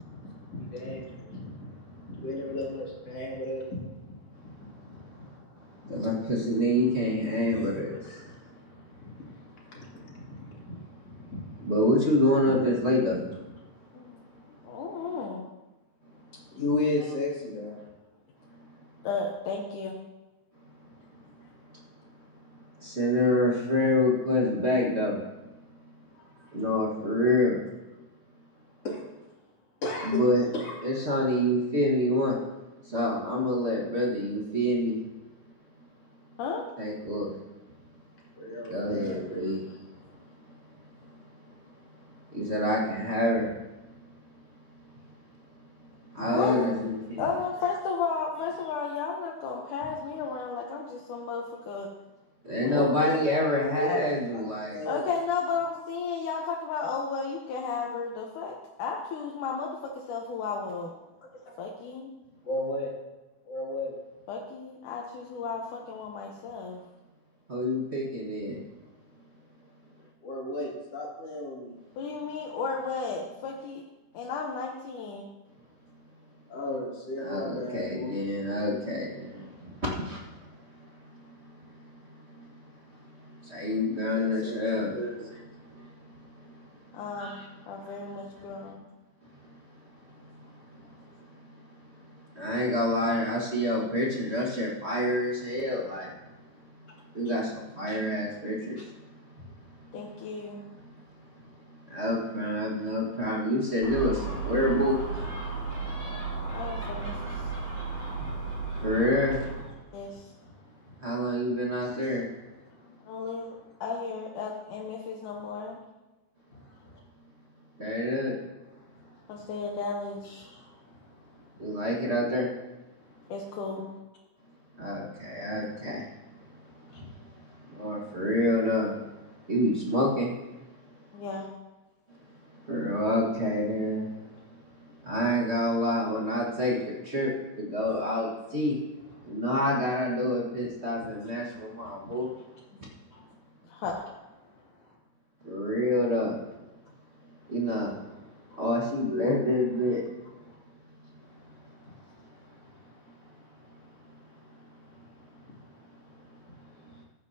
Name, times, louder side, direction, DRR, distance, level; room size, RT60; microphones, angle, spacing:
voice 1, 0.5-1.0 1.3-1.4 2.2-3.6 16.6-17.7 29.8-30.2 30.5-30.8 38.4-39.4 46.2-46.9 52.7-53.3 53.6-54.0 54.3-55.0 62.5-62.9 63.5-63.9 70.2-71.7 76.5-78.1 84.1-85.3 97.9-98.0 105.2-105.3, left 1 dB, 55° left, -3 dB, 3.4 m, -32 dB
voice 2, 5.9-7.9 11.6-13.2 22.8-25.2 26.5-27.6 30.0-30.5 30.8-32.3 32.9-34.9 36.8-37.3 38.7-39.6 42.3-43.4 46.2-47.3 52.5-54.8 67.5-68.6 77.2-79.3 80.1-80.2 83.5-84.9 87.2-87.4 92.4-96.1 97.1-97.5 97.8-98.8 101.9-105.0 108.8-109.4 111.0-112.2 117.8-118.3 121.6-122.5 124.8-126.0 127.8-128.9 129.5-130.3 132.7-134.0 135.1-136.8 137.1-137.3 137.6-138.3 138.5-138.7 139.3-142.3 145.5-146.3 147.5-147.9 148.6-150.0, left 1 dB, 35° right, -3 dB, 1.1 m, -27 dB
voice 3, 14.6-15.5 19.0-20.0 26.2-26.3 36.4-36.6 46.3-46.7 47.2-51.9 52.6-53.0 54.9-59.8 60.1-60.9 61.6-62.1 64.3-66.8 72.0-73.8 74.1-75.3 86.9-87.4 87.7-88.9 99.9-100.7 106.5-107.2 109.9-110.3 112.8-115.8 119.3-120.4 123.3-123.9 131.1-131.5 143.6-143.9, left 5 dB, 85° left, -2 dB, 2.5 m, -33 dB
Gull seagull, 103.8-109.7, right 4 dB, 15° right, 2.8 m, -34 dB
14.5 x 9.8 x 2.8 m, 1.1 s
omnidirectional pair, 3.5 m